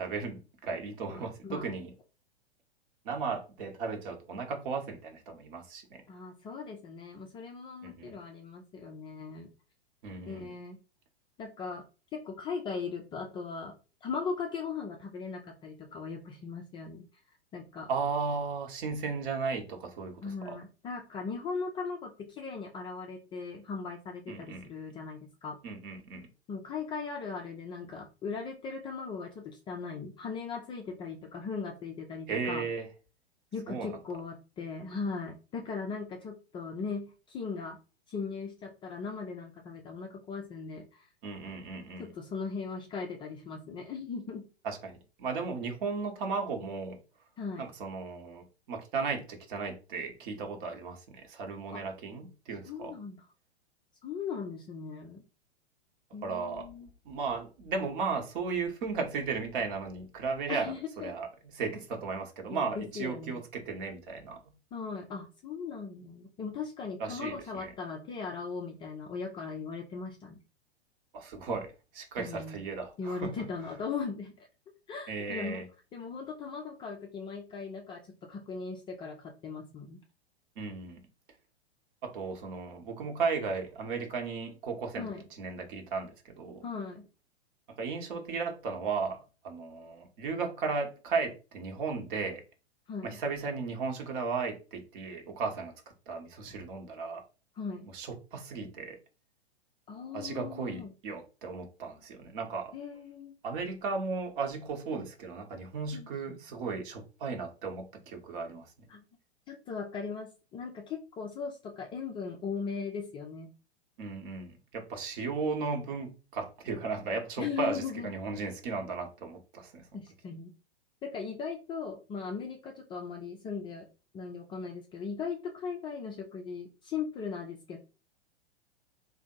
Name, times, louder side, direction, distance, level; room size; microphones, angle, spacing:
voice 1, 0.0-1.9 3.0-6.0 7.8-8.2 10.0-10.5 17.9-20.6 24.3-24.7 25.6-26.3 32.3-32.9 33.7-33.9 41.2-42.1 44.6-47.0 47.6-53.0 56.2-56.7 57.0-61.3 61.5-64.4 67.0-67.7 71.1-73.3 75.1-75.7 80.6-81.0 82.0-85.1 85.4-86.6 87.7-92.4 93.0-95.7 96.1-97.2 97.9-99.0 100.1-102.7 103.4-108.9 114.0-119.9, right 4 dB, 50° right, 1.2 m, -35 dB
voice 2, 1.1-1.7 6.1-9.5 10.3-10.8 11.4-11.8 12.1-17.1 17.5-17.9 20.2-25.6 26.5-32.7 33.5-37.8 38.1-41.1 42.0-44.5 47.4-47.7 51.7-51.9 52.6-53.2 54.0-55.2 56.1-56.9 60.5-61.1 62.5-63.4 64.7-70.4 72.2-72.6 73.0-74.4 74.9-75.6 75.9-80.0 85.0-85.2 86.6-87.1 92.9-93.2 96.5-96.6 97.6-97.9 99.9-100.9 102.7-103.3 105.9-106.4 108.9-109.0 109.5-113.5 117.4-118.1 119.9-120.5 121.0-123.9 124.1-127.8, left 5 dB, 15° left, 0.4 m, -38 dB
3.5 x 2.6 x 3.8 m
hypercardioid pair, 110°, 33 cm